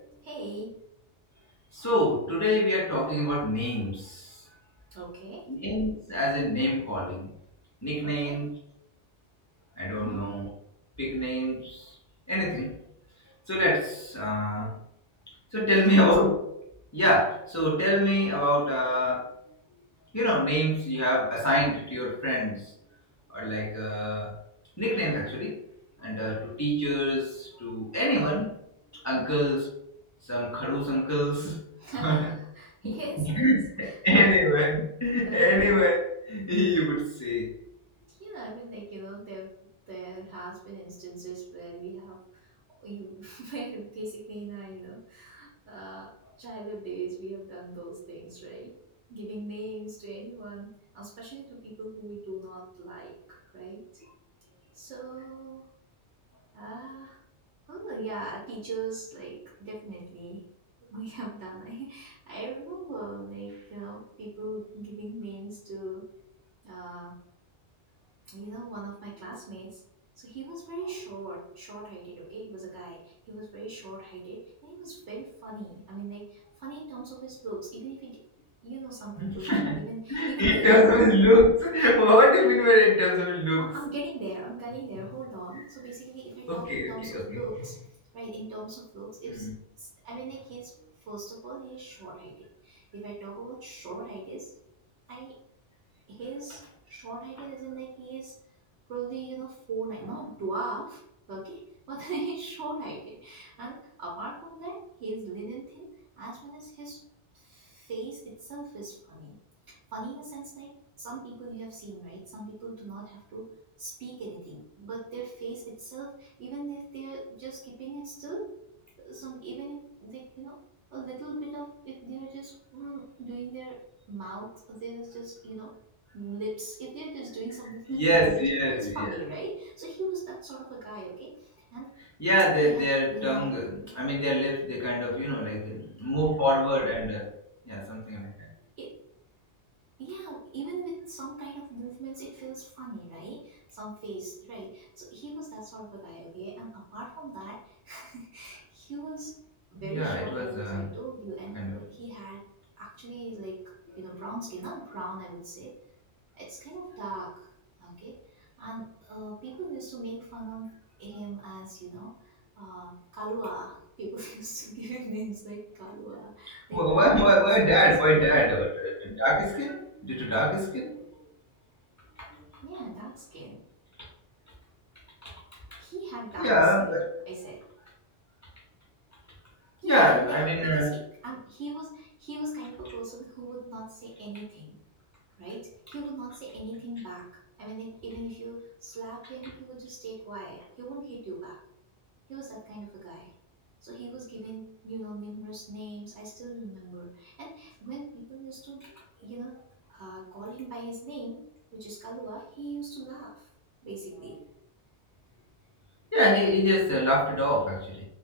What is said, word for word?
Hey, So, today we are talking about names. okay, Names as a name calling, okay, nicknames, I don't hmm, know, big names, anything. So, let's, uh, so tell me about, yeah, so tell me about, uh, you know, names you have assigned to your friends, or like uh, nicknames actually, and uh, to teachers, to anyone, uncles, some kharus uncles. yes, yes. Anyway, anyway, you would say, Yeah, I mean, like you know, there there has been instances where we have you where basically in our you know uh, childhood days we have done those things, right? Giving names to anyone, especially to people who we do not like, right? So, uh, oh yeah, teachers like definitely we have done. I I remember like you know people giving names to uh you know one of my classmates. So he was very short, short heighted. Okay, he was a guy. He was very short heighted, and he was very funny. I mean, like funny in terms of his looks. Even if he, you know, some people can even even in they terms of his looks, what do you mean by in terms of his I'm, looks? I'm getting there. I'm getting there. Hold on. So basically, if I talk in Okay, terms okay, of okay. looks, right? In terms of looks, it's I mean like he's first of all he's short heighted. If I talk about short height is, I his short heighted is in like he is probably you know four nine, not dwarf, okay, but then he's short heighted, and apart from that, he is little thin as well as his face itself is funny funny in a sense like some people you have seen, right? Some people do not have to speak anything, but their face itself, even if they're just keeping it still, some even if like you know a little bit of if they're just mm, doing their mouth, there's just you know lips, if they're just doing some little Yes, movement, yes, it's yes. funny, right? So he was that sort of a guy, okay. And Yeah, they, yeah, their yeah, tongue, I mean, their lips, they kind of, you know, like move forward and, uh, yeah, something like that. it, yeah, even with some kind of movements it feels funny, right? Some face, right? So he was that sort of a guy, okay. And apart from that, he was very Yeah, it short was heighted as I uh, told you, and kind of. he had actually like you know brown skin, not brown I would say, it's kind of dark, okay. And uh, people used to make fun of him as you know uh, kalua. People used to give him names like kalua, like Why, why, why why dad? because Why dad? Uh, Dark skin? Due to dark skin? yeah, dark skin. He had dark Yeah, skin, but, I said. Yeah, I mean yeah, I like mean, because uh, he um he was he was kind of a person who would not say anything, right? He would not say anything back. I mean like, even if you slap him, he would just stay quiet. He won't hit you back. He was that kind of a guy. So he was given, you know, numerous names. I still remember. And when people used to, you know, uh, call him by his name, which is Kalua, he used to laugh, basically. yeah, he, he just uh, laughed it off actually.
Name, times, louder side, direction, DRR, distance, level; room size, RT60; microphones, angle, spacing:
voice 1, 0.2-0.8 4.9-5.5 8.0-8.4 9.9-10.3 15.6-16.0 29.1-29.4 31.8-34.4 35.0-35.7 38.1-39.5 39.9-46.1 46.4-48.8 49.1-53.8 54.7-55.7 56.5-57.2 57.7-60.4 60.9-66.0 66.6-67.2 68.3-69.8 70.1-78.2 78.6-80.9 83.6-89.5 89.8-90.7 91.1-94.5 95.1-95.3 96.1-98.3 98.9-101.0 101.3-101.6 101.9-105.9 106.2-107.0 107.3-109.3 109.7-113.5 113.8-118.5 119.0-120.6 120.9-123.8 124.1-125.7 126.1-131.9 132.6-132.8 133.1-133.9 137.7-137.9 138.8-139.0 140.0-149.3 149.7-152.4 152.8-153.6 154.0-155.7 156.3-157.5 157.8-168.4 172.1-172.2 172.6-173.6 175.7-176.6 176.9-177.6 179.8-180.3 180.6-184.8 185.4-187.3 187.6-191.6 192.3-193.3 193.8-198.8 199.2-199.6 199.9-201.4 201.7-203.5 203.8-204.4, right 3 dB, 75° right, -5 dB, 1.0 m, -40 dB
voice 2, 1.7-4.4 5.5-7.3 7.8-8.5 9.8-10.4 11.0-11.9 12.3-12.7 13.5-14.8 15.5-16.3 16.9-19.3 20.1-22.7 23.3-24.3 24.8-25.6 26.0-28.6 29.0-29.6 30.3-31.6 32.0-32.3 32.8-32.9 33.3-37.5 79.2-79.8 80.1-83.6 86.5-87.2 89.3-89.5 127.9-129.1 132.2-133.7 133.9-137.3 137.7-138.3 149.7-150.9 151.5-151.7 166.7-170.9 175.2-175.3 176.4-177.1 179.8-180.9 206.1-208.1, equal, 30° left, -5 dB, 0.3 m, -24 dB
2.3 x 2.1 x 3.4 m, 0.76 s
omnidirectional pair, 1.2 m